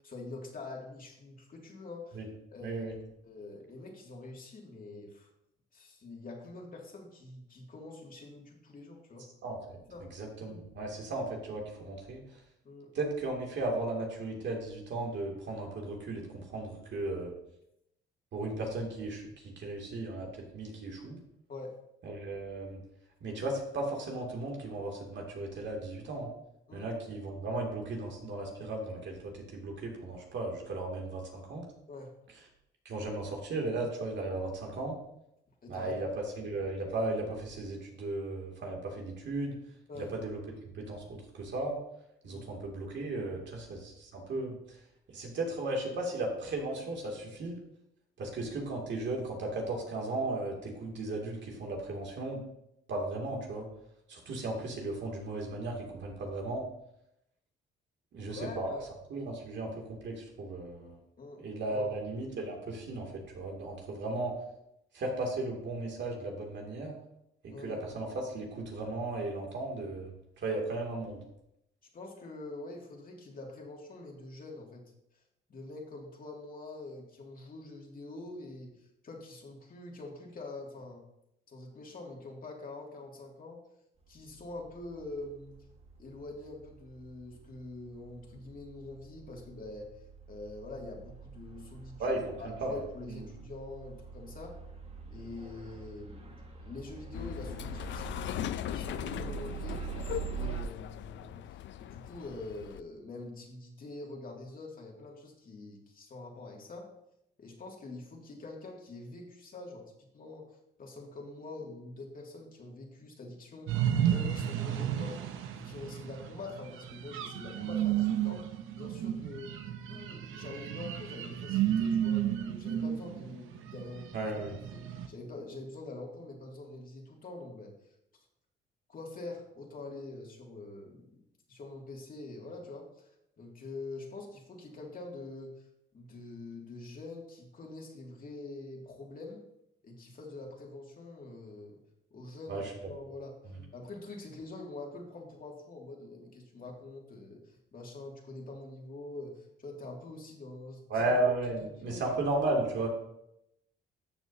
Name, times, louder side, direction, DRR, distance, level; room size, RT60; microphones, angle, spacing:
voice 1, 0.0-2.2 2.5-3.0 3.2-5.3 5.7-9.3 9.9-10.1 12.6-12.9 21.5-21.8 26.7-26.9 31.9-32.1 35.6-35.9 39.9-40.1 42.2-42.5 58.3-58.9 61.2-61.4 61.7-61.9 67.5-67.8 71.9-74.9 75.5-78.7 79.0-81.0 81.5-83.6 84.1-85.6 86.0-89.9 90.3-94.6 95.1-99.8 100.3-106.9 107.4-115.3 115.5-119.5 119.9-124.1 124.7-127.7 128.9-131.2 131.5-133.1 133.4-135.6 135.9-139.4 139.8-141.8 142.1-143.4 143.7-151.1 151.7-152.0, left 2 dB, 45° left, 0 dB, 2.4 m, -45 dB
voice 2, 2.6-3.0 9.4-9.8 10.1-12.2 12.9-17.3 18.3-21.2 22.0-22.8 23.2-26.3 26.7-31.7 32.8-35.0 35.7-36.1 36.4-39.6 39.9-40.4 40.7-41.8 42.2-44.8 45.1-47.6 48.2-52.4 52.9-53.7 54.1-56.6 58.1-58.7 59.1-61.0 61.4-64.4 64.9-67.0 67.4-71.2 92.0-92.3 92.6-92.8 93.1-93.3 124.1-124.5 142.5-142.7 150.9-152.9, right 2 dB, 65° right, 0 dB, 2.5 m, -35 dB
sound 1, 84.1-100.6, right 6 dB, 30° right, 1.6 m, -45 dB
sound 2, 97.1-102.8, left 11 dB, 70° left, 0.4 m, -39 dB
sound 3, 113.7-125.1, right 10 dB, 85° right, 0.8 m, -32 dB
13.0 x 7.0 x 2.8 m, 0.81 s
cardioid pair, 90°, 20 cm